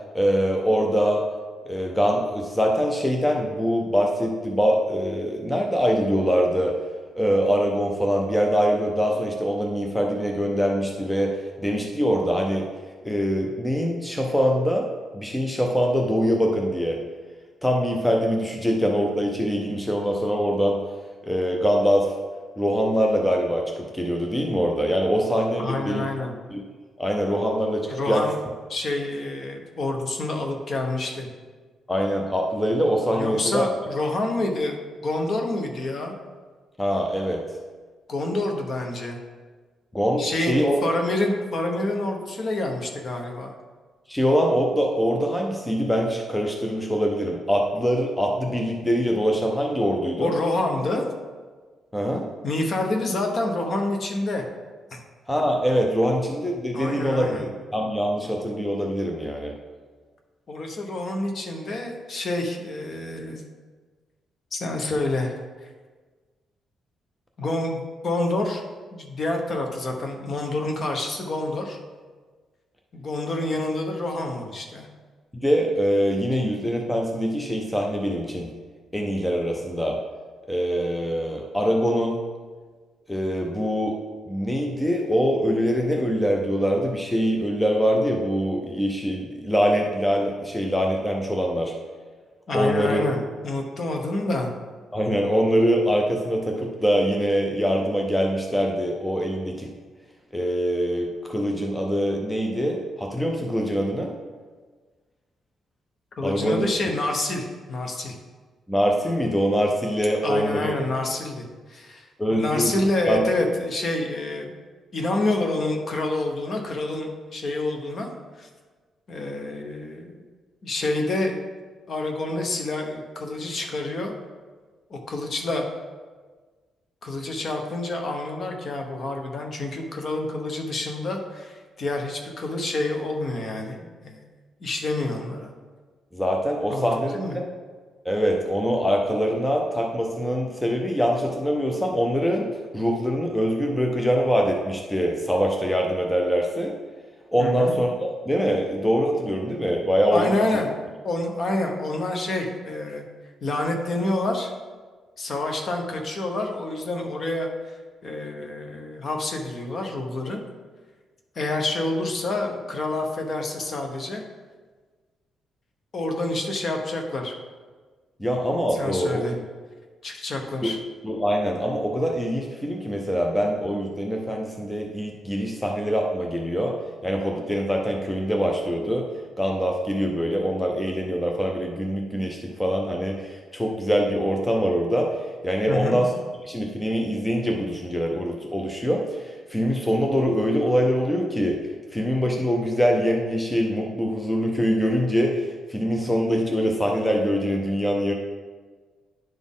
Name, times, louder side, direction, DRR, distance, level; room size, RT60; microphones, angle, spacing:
voice 1, 0.1-1.2 1.7-6.8 7.1-12.7 13.0-14.8 15.1-17.0 17.6-20.8 21.2-22.1 22.6-26.1 26.5-26.6 27.0-28.3 31.9-33.6 36.8-37.4 39.9-40.8 44.1-50.3 51.9-52.3 55.3-59.5 75.3-78.5 78.9-80.0 80.5-82.2 83.1-84.0 84.3-91.7 92.5-93.0 94.9-99.7 100.3-104.1 106.2-106.7 108.7-110.7 112.2-112.7 113.1-113.2 136.1-137.4 138.0-142.5 142.7-146.7 147.3-150.3 168.2-169.2 170.6-170.7 171.0-176.7 177.0-179.1 179.4-185.1 185.4-186.1 186.5-191.6 191.9-195.4 195.7-198.1, equal, 5° left, 1 dB, 0.5 m, -23 dB
voice 2, 25.6-26.4 27.9-28.4 28.7-31.3 33.2-34.8 35.0-36.1 38.1-39.2 40.2-43.5 50.2-51.0 52.4-54.4 54.9-55.0 56.7-57.4 60.5-63.4 64.5-65.3 67.4-68.6 68.9-71.8 72.9-74.9 92.5-94.5 106.2-108.2 110.2-114.6 114.9-118.1 118.4-118.5 119.1-120.2 120.6-121.4 121.9-124.1 124.9-125.7 127.0-134.2 134.6-135.5 136.7-137.4 147.4-147.8 150.1-150.7 151.0-153.0 153.4-154.5 155.2-157.5 158.0-160.4 161.3-164.2 165.9-167.3 168.7-169.3 170.0-170.8 185.7-186.0, left 2 dB, 40° left, 3 dB, 0.9 m, -28 dB
10.0 x 4.2 x 3.6 m, 1.4 s
cardioid pair, 150°, 0 cm